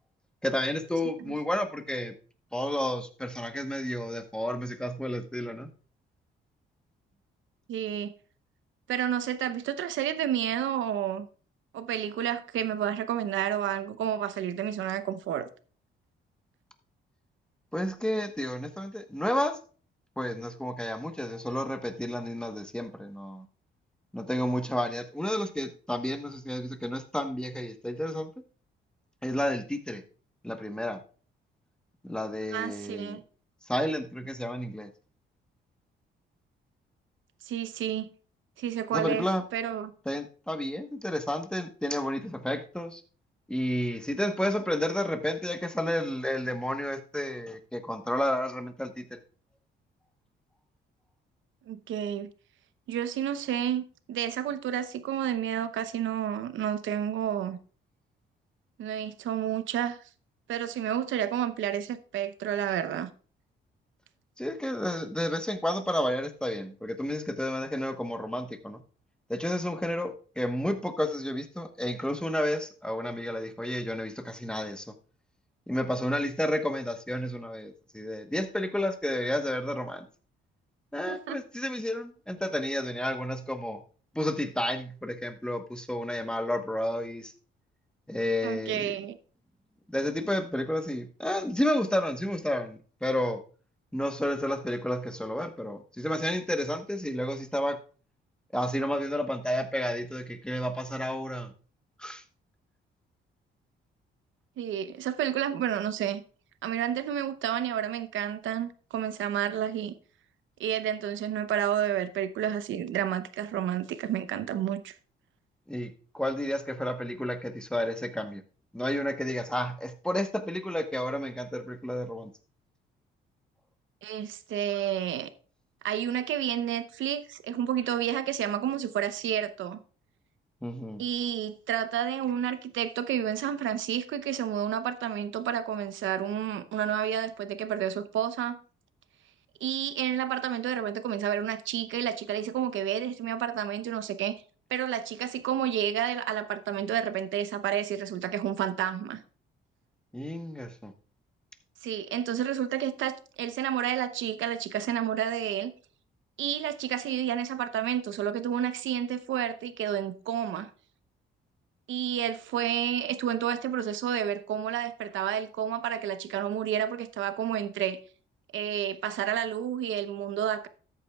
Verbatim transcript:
Que también Sí, estuvo muy bueno porque todos los personajes medio deformes y cosas por el estilo, ¿no? sí. Pero no sé, ¿te has visto otras series de miedo o, o películas que me puedas recomendar o algo como para salir de mi zona de confort? Pues es que, tío, honestamente, nuevas, pues no es como que haya muchas, es solo repetir las mismas de siempre, no, no tengo mucha variedad. Uno de los que también, no sé si has visto, que no es tan vieja y está interesante, es la del títere, la primera, la Ah, de sí, Silent, creo que se llama en inglés. sí, sí, sí sé Esa cuál es, película pero está, está bien, interesante, tiene bonitos efectos y sí te puede sorprender de repente ya que sale el, el demonio este que controla realmente al títere. que yo sí no sé, de esa cultura así como de miedo casi no, no tengo, no he visto muchas, pero sí me gustaría como ampliar ese espectro, la verdad. Sí, es que de, de vez en cuando para variar está bien, porque tú me dices que te de género como romántico, ¿no? De hecho, ese es un género que muy pocas veces yo he visto, e incluso una vez a una amiga le dijo, oye, yo no he visto casi nada de eso. Y me pasó una lista de recomendaciones una vez, así de diez películas que deberías de ver de romance. Ah, pues sí se me hicieron entretenidas, venían algunas como, puso Titanic, por ejemplo, puso una llamada Lord Royce, eh, Aunque de ese tipo de películas sí, ah, sí me gustaron, sí me gustaron, pero no suelen ser las películas que suelo ver, pero sí se me hacían interesantes y luego sí estaba así nomás viendo la pantalla pegadito de que qué le va a pasar ahora. sí, esas películas, bueno, no sé, a mí antes no me gustaban y ahora me encantan, comencé a amarlas y, y desde entonces no he parado de ver películas así dramáticas, románticas, me encantan mucho. ¿Y cuál dirías que fue la película que te hizo dar ese cambio? No hay una que digas, ah, es por esta película que ahora me encanta ver películas de romance. Este, hay una que vi en Netflix, es un poquito vieja, que se llama Como si fuera cierto. Ujú. Y trata de un arquitecto que vive en San Francisco y que se muda a un apartamento para comenzar un- una nueva vida después de que perdió a su esposa. Y en el apartamento de repente comienza a ver una chica y la chica le dice como que ve, este es mi apartamento y no sé qué. Pero la chica así como llega del- al apartamento de repente desaparece y resulta que es un fantasma. Ingaso. Sí, entonces resulta que esta, él se enamora de la chica, la chica se enamora de él y la chica se vivía en ese apartamento, solo que tuvo un accidente fuerte y quedó en coma. Y él fue, estuvo en todo este proceso de ver cómo la despertaba del coma para que la chica no muriera porque estaba como entre eh, pasar a la luz y el mundo de acá.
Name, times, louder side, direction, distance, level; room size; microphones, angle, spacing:
voice 1, 0.4-2.1 2.5-5.7 17.7-19.6 20.2-23.5 24.1-28.3 29.2-30.0 30.4-31.0 32.0-33.2 33.7-34.9 38.9-39.4 40.1-43.0 43.5-49.2 64.4-68.8 69.3-74.9 75.7-80.1 80.9-83.8 84.1-87.3 88.1-88.9 89.9-93.4 93.9-97.8 98.5-101.5 102.0-102.2 115.7-118.4 118.7-122.3 130.6-131.0 150.1-150.9, left 1 dB, 5° left, 1.1 m, -31 dB
voice 2, 7.7-8.1 8.9-11.3 11.7-15.5 32.5-33.2 37.4-38.1 38.6-39.3 39.5-39.9 51.7-52.3 52.9-57.6 58.8-60.0 60.5-63.1 81.1-81.4 88.4-89.2 104.6-106.2 106.6-109.9 110.6-114.9 124.0-125.3 125.8-129.8 131.0-138.6 139.6-144.3 144.7-149.2 151.8-155.7 156.4-160.7 161.9-168.0 168.5-170.7, right 10 dB, 75° right, 0.8 m, -30 dB
13.5 x 8.4 x 2.3 m
cardioid pair, 90°, 20 cm